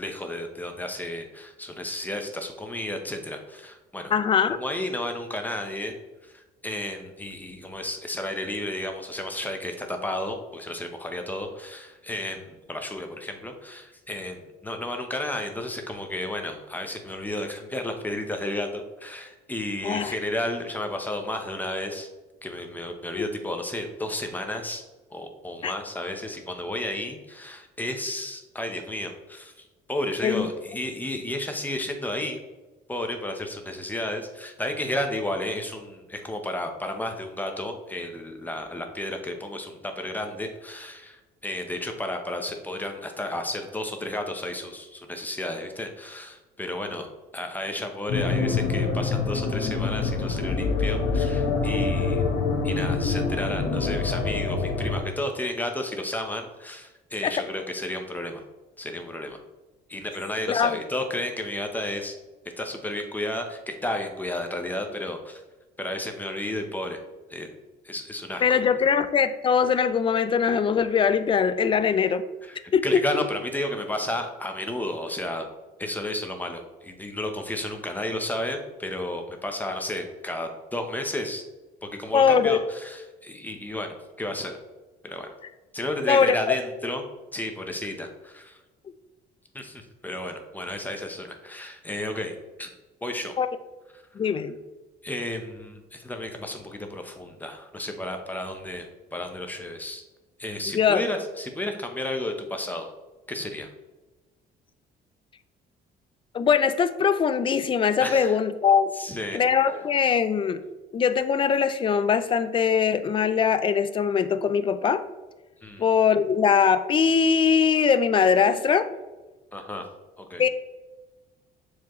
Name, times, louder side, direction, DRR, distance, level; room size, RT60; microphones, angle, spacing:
voice 1, 0.0-4.1 4.6-5.9 6.2-22.1 22.4-24.8 25.1-32.4 32.9-47.1 47.3-52.3 52.6-58.4 58.8-59.4 59.9-62.2 62.6-65.4 65.8-67.0 67.3-67.5 67.8-68.6 72.4-75.4 75.8-81.4 81.8-84.6 85.0-85.3 85.7-87.0 87.3-88.6 89.5-92.7 93.0-93.3 95.0-98.9 99.1-100.0 100.4-102.9 103.3-103.7 108.0-108.4 108.9-109.4 115.6-115.8 119.5-119.9 120.2-120.4, left 1 dB, 10° left, 4 dB, 0.9 m, -32 dB
voice 2, 4.1-4.6 19.8-20.1 23.1-23.2 25.6-25.7 30.2-30.5 57.2-57.3 60.5-60.8 68.4-72.2 72.7-73.2 82.1-82.6 86.1-86.5 93.4-93.5 94.2-94.6 100.7-101.0 106.3-108.9 109.3-110.6 110.9-115.0 115.8-118.9 120.4-120.5, left 6 dB, 30° left, 12 dB, 0.4 m, -21 dB
sound 1, 48.1-55.0, left 4 dB, 80° left, 1.1 m, -26 dB
7.0 x 4.6 x 3.1 m, 1.2 s
cardioid pair, 110°, 17 cm